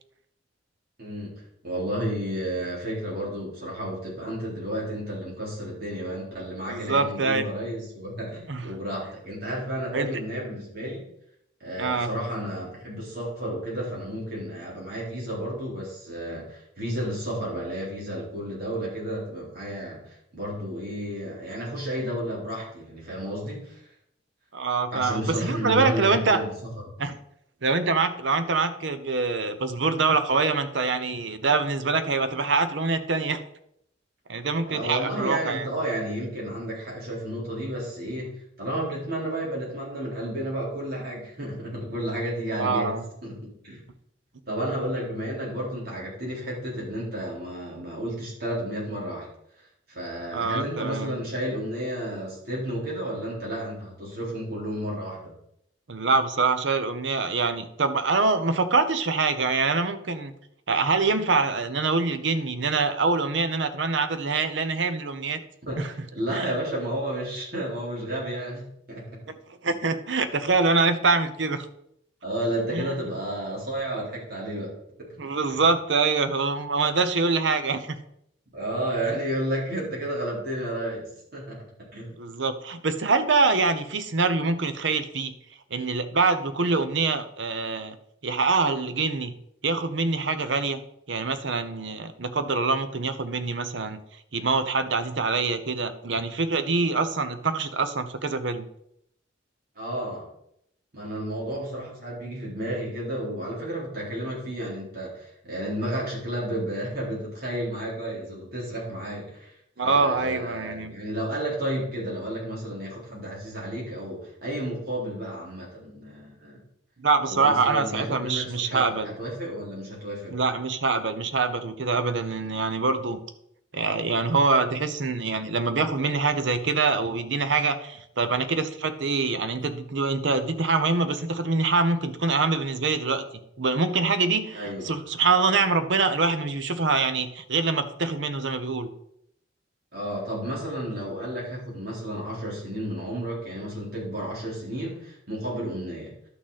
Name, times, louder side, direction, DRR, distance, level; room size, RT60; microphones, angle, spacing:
voice 1, 1.0-1.3 1.6-11.1 11.6-23.8 24.9-26.8 34.7-38.3 38.6-42.9 43.2-43.8 44.5-49.3 49.9-55.3 65.7-69.0 69.7-69.8 72.2-74.7 75.0-75.1 75.5-75.7 78.5-81.6 81.9-82.2 99.8-100.3 100.9-109.5 109.8-116.6 117.2-120.3 134.5-134.9 139.9-146.1, right 1 dB, 55° right, -4 dB, 3.9 m, -32 dB
voice 2, 6.7-7.4 8.5-8.6 9.9-10.1 11.8-12.1 24.5-26.4 27.0-27.1 27.6-33.4 34.3-35.7 42.5-43.1 50.3-51.1 55.9-60.3 60.7-65.4 65.8-65.9 66.3-66.5 69.6-71.7 72.7-73.0 75.2-78.0 82.2-85.3 85.7-87.9 88.2-89.3 89.6-90.8 91.1-94.0 94.3-98.7 109.8-110.9 117.0-119.1 120.3-123.2 123.7-133.2 133.6-138.9, right 4 dB, 70° right, 10 dB, 0.8 m, -24 dB
11.0 x 6.3 x 4.1 m, 0.74 s
head